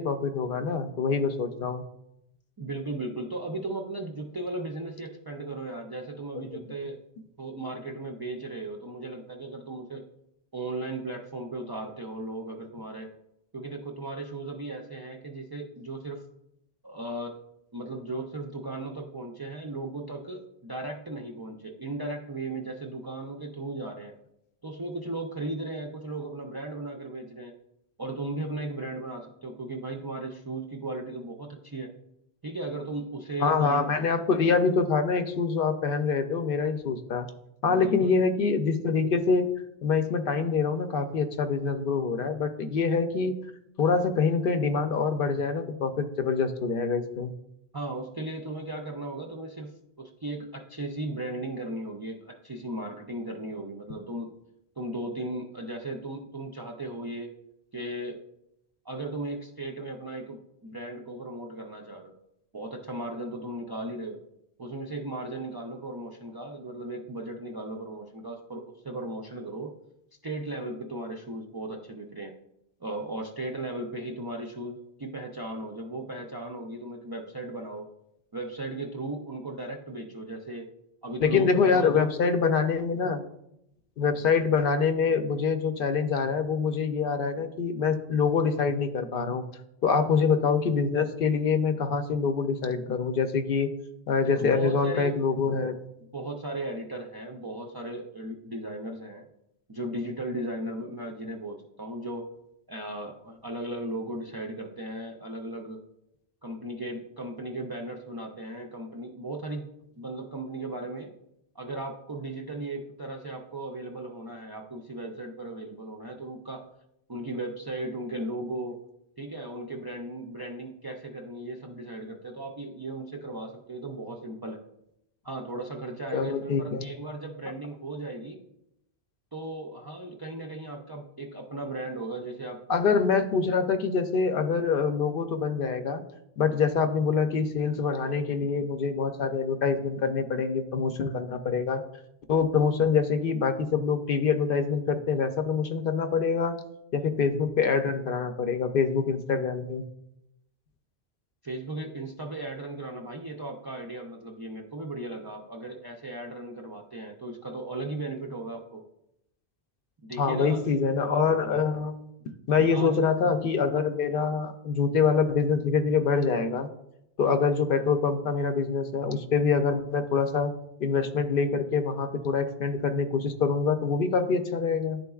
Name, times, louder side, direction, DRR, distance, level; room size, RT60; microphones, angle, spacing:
voice 1, 0.0-1.8 33.4-37.3 37.6-39.5 39.8-43.4 43.8-47.3 81.2-83.2 84.0-89.4 89.8-93.7 94.1-95.8 126.1-126.9 132.7-136.0 136.4-141.8 142.3-146.6 146.9-149.8 160.2-162.0 162.5-166.7 167.2-170.5 170.8-175.0, left 5 dB, 65° left, 8 dB, 0.7 m, -25 dB
voice 2, 2.6-7.0 7.4-10.0 10.5-13.1 13.5-16.2 16.8-17.4 17.7-24.1 24.6-27.5 28.0-31.9 32.4-33.9 37.7-38.2 47.7-49.7 50.0-54.3 54.8-57.3 57.7-58.2 58.9-62.1 62.5-64.2 64.6-69.7 70.2-72.3 72.8-77.9 78.3-80.7 81.0-82.1 94.2-95.5 96.1-99.3 99.7-102.3 102.7-105.8 106.4-109.7 110.0-111.1 111.5-116.7 117.1-118.8 119.2-124.6 125.2-128.4 129.3-132.6 151.4-158.8 160.0-160.6 162.7-163.0, right 2 dB, 40° right, 1 dB, 0.3 m, -36 dB
11.0 x 3.8 x 2.3 m, 0.81 s
omnidirectional pair, 1.0 m